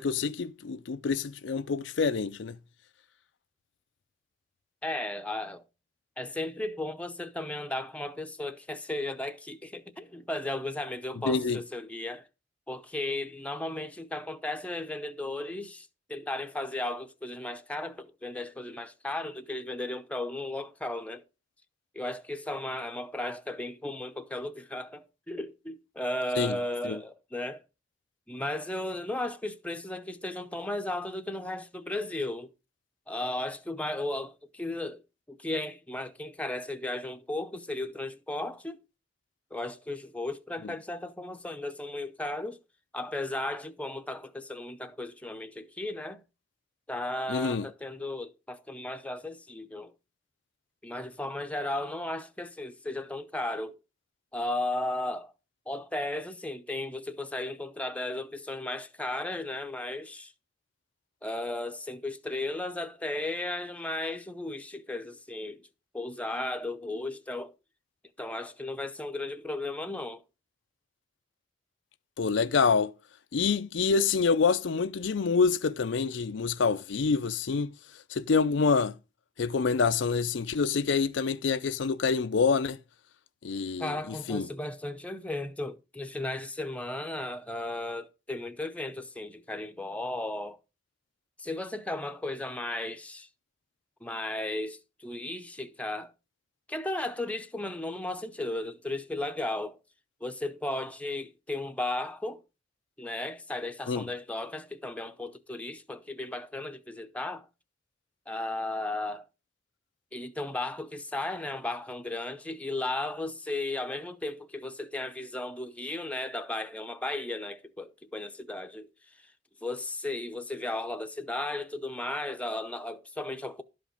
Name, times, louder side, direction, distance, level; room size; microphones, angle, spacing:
voice 1, 0.0-2.6 11.3-11.6 26.4-26.6 26.8-27.0 40.6-40.7 47.3-47.7 72.2-72.9 73.3-77.7 78.1-79.0 79.4-82.8 83.4-84.5 103.9-104.0, left 5 dB, 70° left, 0.5 m, -27 dB
voice 2, 4.8-5.6 6.2-12.3 12.7-21.2 21.9-27.6 28.3-32.5 33.1-35.0 35.3-38.8 39.5-42.6 42.9-46.2 46.9-49.9 50.8-53.8 54.3-55.3 55.7-60.3 61.2-65.6 65.9-67.5 68.2-70.2 83.8-90.6 91.4-93.3 94.0-96.1 96.7-99.8 100.2-102.4 103.0-107.5 108.3-109.3 110.1-118.9 119.2-119.3 119.6-123.6, left 2 dB, 5° left, 0.7 m, -35 dB
12.0 x 5.2 x 5.1 m
head